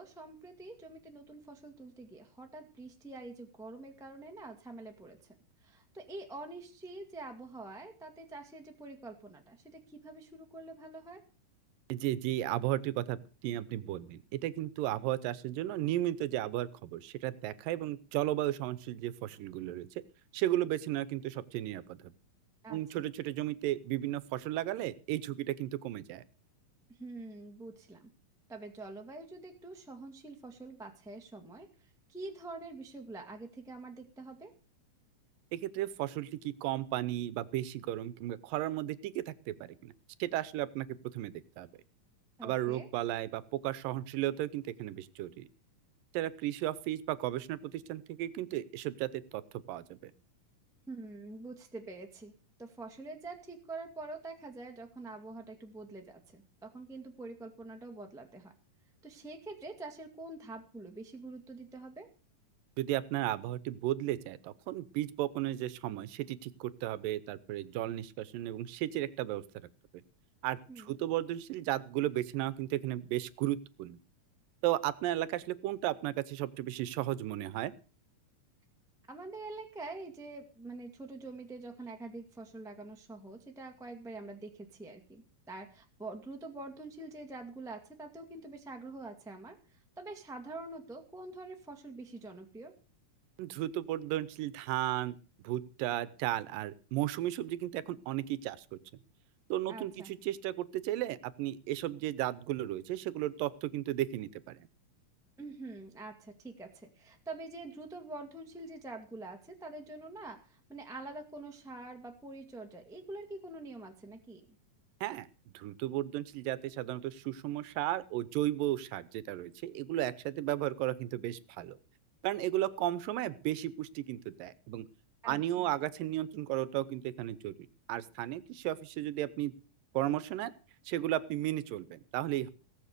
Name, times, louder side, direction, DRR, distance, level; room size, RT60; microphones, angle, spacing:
voice 1, 0.0-5.2 5.6-11.2 22.6-23.0 26.9-28.1 28.5-34.5 42.4-42.9 50.9-52.3 52.6-58.5 59.0-62.1 70.7-71.0 79.1-89.6 90.0-92.7 99.7-100.1 105.4-114.4 125.2-125.6, right 2 dB, ahead, 3 dB, 0.8 m, -46 dB
voice 2, 11.9-19.9 20.3-22.1 22.7-26.2 35.5-39.9 40.2-41.7 42.4-45.5 46.1-50.1 62.8-69.4 70.4-74.0 74.6-77.7 93.4-95.2 95.4-98.8 99.5-104.7 115.0-115.3 115.5-121.7 122.2-124.9 125.3-127.6 127.9-129.5 129.9-130.5 130.9-132.5, right 14 dB, 85° right, 16 dB, 2.5 m, -34 dB
18.0 x 7.4 x 6.7 m, 0.37 s
omnidirectional pair, 3.9 m